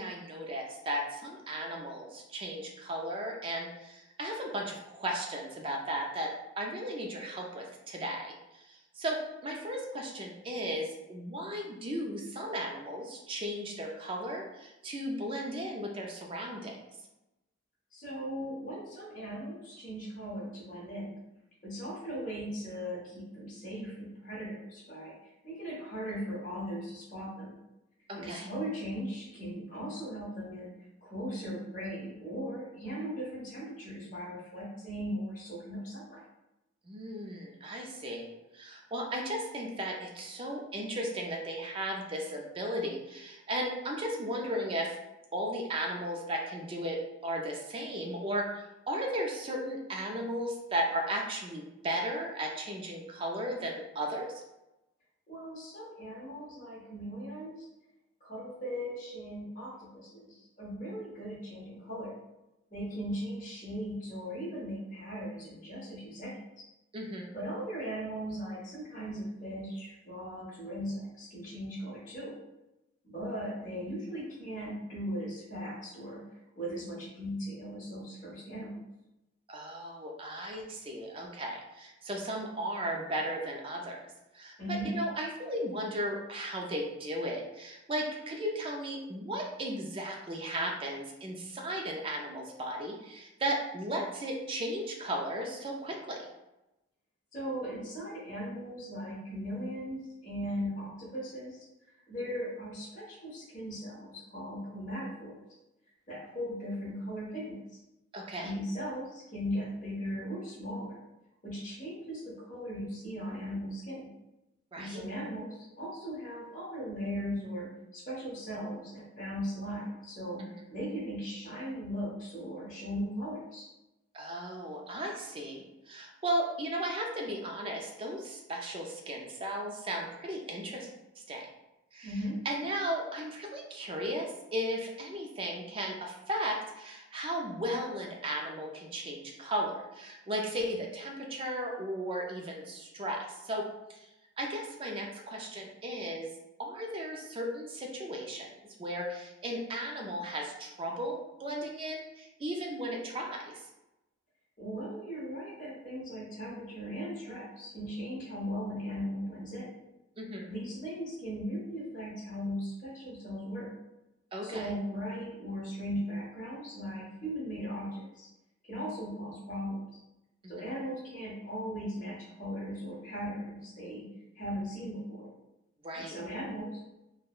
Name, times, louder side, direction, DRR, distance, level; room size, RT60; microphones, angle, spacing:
voice 1, 0.0-6.3 6.6-16.7 28.1-28.5 36.9-45.0 45.3-54.3 66.9-67.3 79.5-84.0 84.3-96.2 108.1-108.5 114.7-115.0 120.4-120.5 124.1-130.9 131.3-131.5 131.9-132.1 132.4-144.1 144.4-146.3 146.6-148.5 148.8-153.6 160.2-160.5 164.3-164.7 170.6-170.7 175.8-176.2, equal, 25° right, 1 dB, 0.3 m, -36 dB
voice 2, 17.9-21.2 21.6-27.6 28.1-30.7 31.0-36.2 55.3-57.7 58.2-62.2 62.7-66.6 67.3-72.3 73.0-76.2 76.6-78.8 84.6-84.9 97.3-101.7 102.1-105.4 106.1-107.6 108.4-111.0 111.4-114.1 114.7-123.7 132.0-132.4 154.6-159.7 160.5-163.7 164.4-168.3 168.6-169.8 170.5-174.1 174.3-175.3 176.0-176.8, equal, 40° left, -6 dB, 1.1 m, -38 dB
3.5 x 2.1 x 2.4 m, 0.95 s
head